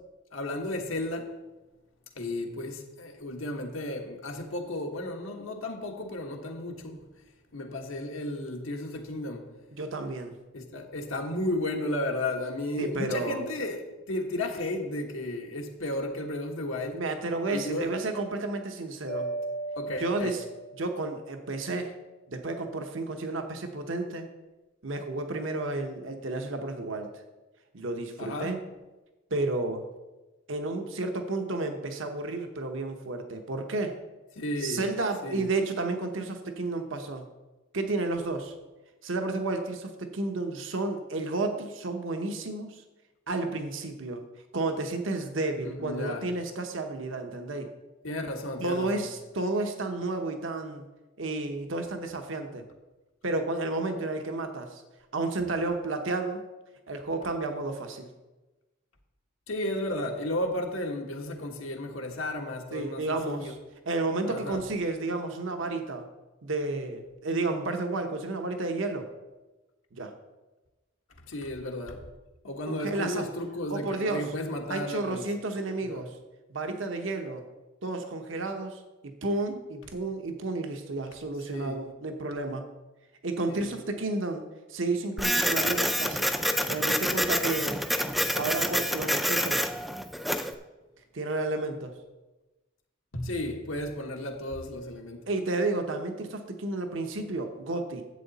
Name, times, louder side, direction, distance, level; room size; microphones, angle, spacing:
voice 1, 0.3-1.3 2.1-7.0 7.5-9.5 10.5-13.8 14.1-17.0 17.5-17.9 19.7-20.3 28.2-28.6 34.4-34.9 35.2-35.5 45.6-46.3 48.0-49.1 59.5-63.5 64.2-64.6 71.3-72.0 72.4-75.3 75.8-76.1 81.5-81.9 83.5-83.8 93.1-95.2, left 1 dB, 80° left, 1.4 m, -33 dB
voice 2, 9.8-10.3 12.8-13.4 16.9-19.3 20.0-20.4 20.8-21.9 22.3-24.3 24.8-27.1 27.7-28.6 29.3-29.8 30.5-33.9 34.6-37.2 37.7-38.5 39.0-42.8 43.3-44.2 44.5-47.7 48.6-50.8 51.2-52.6 53.2-54.8 55.1-56.4 56.9-58.1 62.7-63.6 63.9-66.0 66.4-69.1 69.9-70.1 72.7-73.3 73.7-74.3 74.7-76.1 76.5-77.4 77.8-82.6 83.2-84.4 84.7-86.3 86.7-87.8 88.3-89.7 91.1-91.9 95.3-98.0, right 2 dB, 70° right, 1.0 m, -31 dB
Mallet percussion, 19.1-21.1, right 2 dB, 35° left, 0.7 m, -36 dB
Printer, 85.2-90.5, equal, ahead, 0.4 m, -27 dB
10.5 x 8.0 x 4.1 m
head